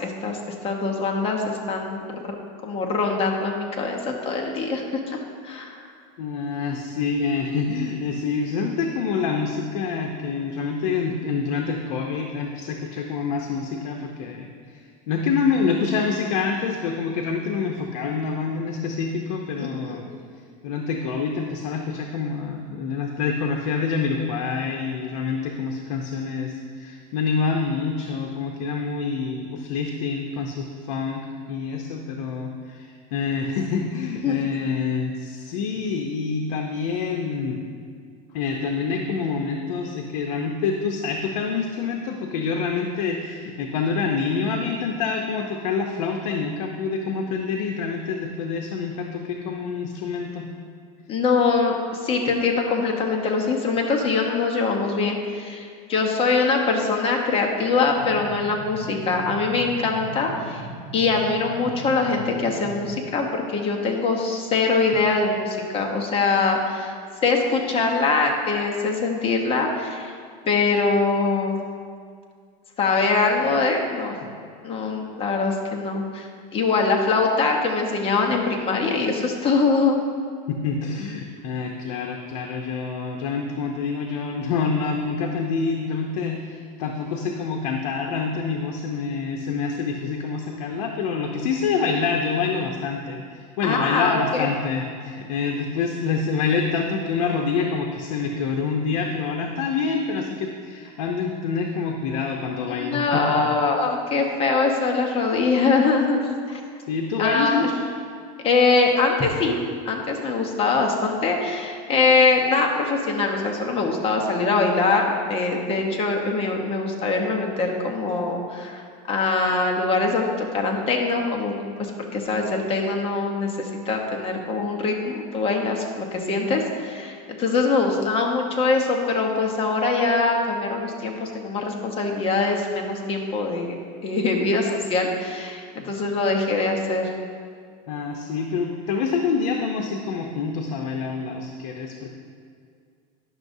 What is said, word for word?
Estas, estas dos bandas están r- como rondando en mi cabeza todo el día. Ah, sí, eh, sí, realmente como la música que realmente en- en- durante el COVID empecé a escuchar como más música porque no es que no, me, no escuchaba música antes, pero como que realmente no me enfocaba en una banda en específico, pero Ujú. durante COVID empezaron a escuchar como la, la discografía de Jamiroquai y realmente como sus canciones me animaban mucho, como que era muy uplifting con su funk y eso, pero eh, eh, sí, y también, eh, también hay como momentos de que realmente tú sabes tocar un instrumento, porque yo realmente eh, cuando era niño había intentado como tocar la flauta y nunca pude como aprender y realmente después de eso nunca toqué como un instrumento. No, sí, te entiendo completamente. Los instrumentos y yo no nos llevamos bien. Yo soy una persona creativa, pero no en la música. A mí me encanta y admiro mucho a la gente que hace música porque yo tengo cero idea de música. O sea, sé escucharla, eh, sé sentirla, pero saber algo de, no, no, la verdad es que no. Igual la flauta que me enseñaban en primaria y eso es todo. Ah, claro, claro, yo realmente, como te digo, yo no, no, nunca aprendí, realmente tampoco sé cómo cantar, realmente mi voz se me, se me hace difícil como sacarla, pero lo que sí sé es bailar, yo bailo bastante, bueno, Ah, bailaba ok. bastante, eh, después les bailé tanto que una rodilla como que se me quebró un día, pero ahora está bien, pero así que han de tener como cuidado cuando bailo. No, qué feo eso de las rodillas. ¿Sí, tú bailas Ah, mucho? eh, antes sí, antes me gustaba bastante. Eh, nada profesional, o sea, solo me gustaba salir a bailar. Eh, de hecho, me, me gustaba irme a meter como a lugares donde tocaran tecno, como pues porque sabes, el tecno no necesita tener como un ritmo, tú bailas lo que sientes. Entonces me gustaba mucho eso, pero pues ahora ya cambiaron los tiempos, tengo más responsabilidades, menos tiempo de eh, vida social, entonces lo dejé de hacer. Ah, sí, pero tal vez algún día podemos ir como juntos a bailar a un lado si quieres,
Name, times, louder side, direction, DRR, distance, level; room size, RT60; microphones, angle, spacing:
voice 1, 0.0-2.4 2.6-5.8 19.6-20.1 34.2-34.4 51.1-60.6 60.9-66.9 67.2-70.1 70.5-71.6 72.8-74.1 74.6-80.0 93.6-94.5 102.8-106.6 107.2-107.6 108.4-109.6 109.9-133.7 134.0-137.1, left 4 dB, 30° left, 1 dB, 1.0 m, -23 dB
voice 2, 6.2-14.5 14.7-20.0 20.6-37.6 38.3-50.5 74.2-74.3 80.5-103.5 106.9-107.8 135.8-135.9 137.9-142.2, left 5 dB, 90° left, 2 dB, 0.7 m, -26 dB
sound 1, 58.0-63.0, right 4 dB, 90° right, 0.8 m, -38 dB
10.5 x 6.2 x 2.7 m, 2.1 s
supercardioid pair, 135°, 20 cm